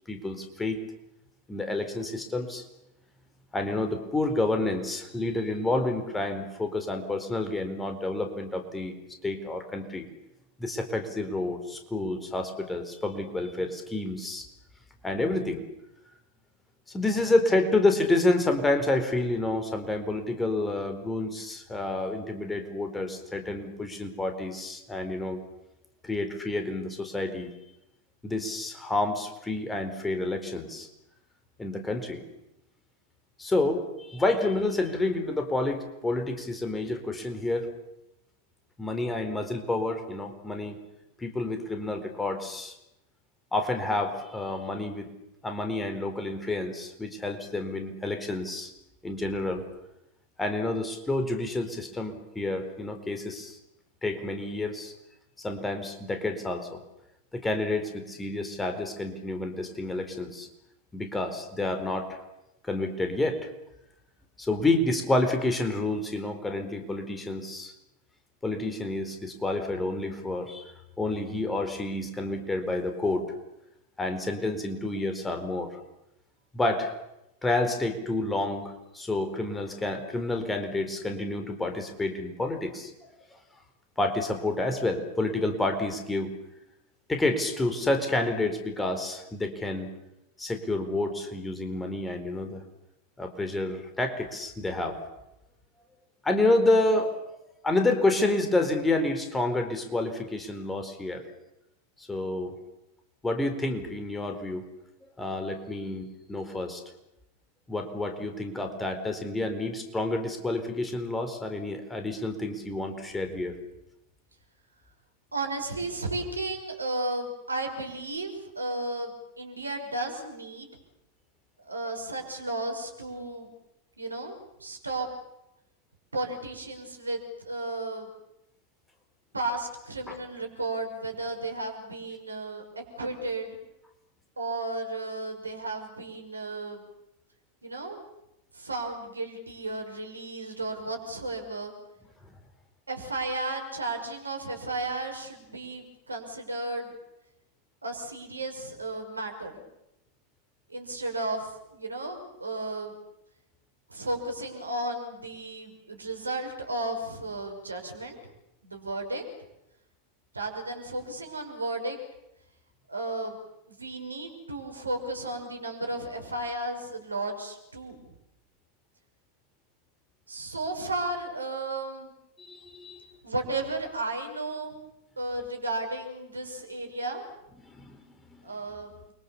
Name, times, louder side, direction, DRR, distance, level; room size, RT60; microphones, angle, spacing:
voice 1, 0.1-0.8 1.5-2.6 3.5-9.0 9.2-10.1 10.6-14.5 15.0-15.6 16.9-25.4 26.0-27.5 28.2-30.9 31.6-32.2 33.4-37.7 38.8-40.8 41.2-42.8 43.5-45.1 45.4-48.7 49.0-49.6 50.4-53.6 54.0-54.9 55.4-56.8 57.3-60.5 60.9-62.2 62.6-63.4 64.4-67.7 68.4-73.3 74.0-75.7 76.5-76.9 77.4-83.1 84.0-86.3 87.1-89.9 90.4-92.6 93.2-95.0 96.2-97.4 97.6-101.2 102.1-102.5 103.2-104.7 105.2-106.8 107.7-113.6 130.1-130.2 172.4-173.1 177.7-178.5, left 2 dB, 10° left, 5 dB, 4.4 m, -29 dB
voice 2, 115.3-120.7 121.6-123.5 124.0-125.1 126.1-128.1 129.3-133.6 134.4-136.9 137.6-138.0 138.5-141.7 142.9-146.9 147.8-149.6 150.7-153.0 153.9-158.2 158.6-159.2 160.3-162.0 162.9-163.4 163.7-168.0 170.3-172.1 173.2-174.7 175.2-177.2 178.4-179.1, right 2 dB, 80° right, 4 dB, 6.0 m, -34 dB
29.5 x 24.5 x 7.2 m, 0.87 s
figure-of-eight pair, 90°, 0 cm